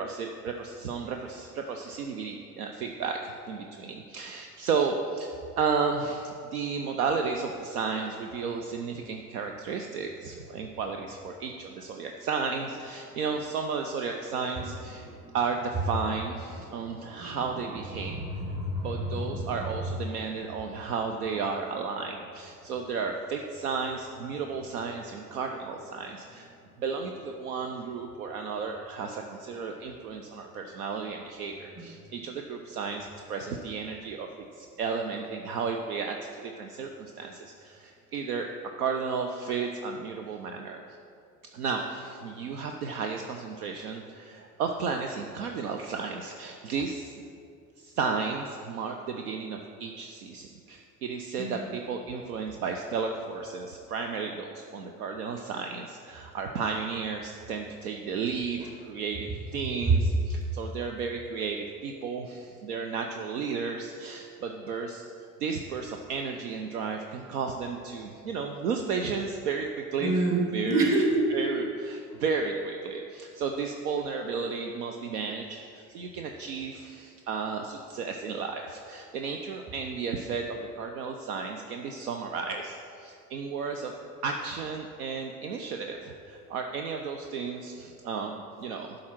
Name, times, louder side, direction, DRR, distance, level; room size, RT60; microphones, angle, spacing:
voice 1, 0.0-15.1 15.3-18.2 18.8-26.5 26.8-34.3 34.6-38.5 38.8-40.8 41.4-47.2 47.8-65.1 65.4-70.1 70.5-70.9 71.3-83.9 84.2-89.0, right 5 dB, 75° right, 4 dB, 0.6 m, -33 dB
voice 2, 16.7-17.4 18.0-19.6 31.8-31.9 51.4-51.6 70.0-71.3, right 1 dB, 45° right, 0 dB, 2.0 m, -28 dB
11.0 x 3.8 x 5.9 m, 2.4 s
figure-of-eight pair, 60°, 45 cm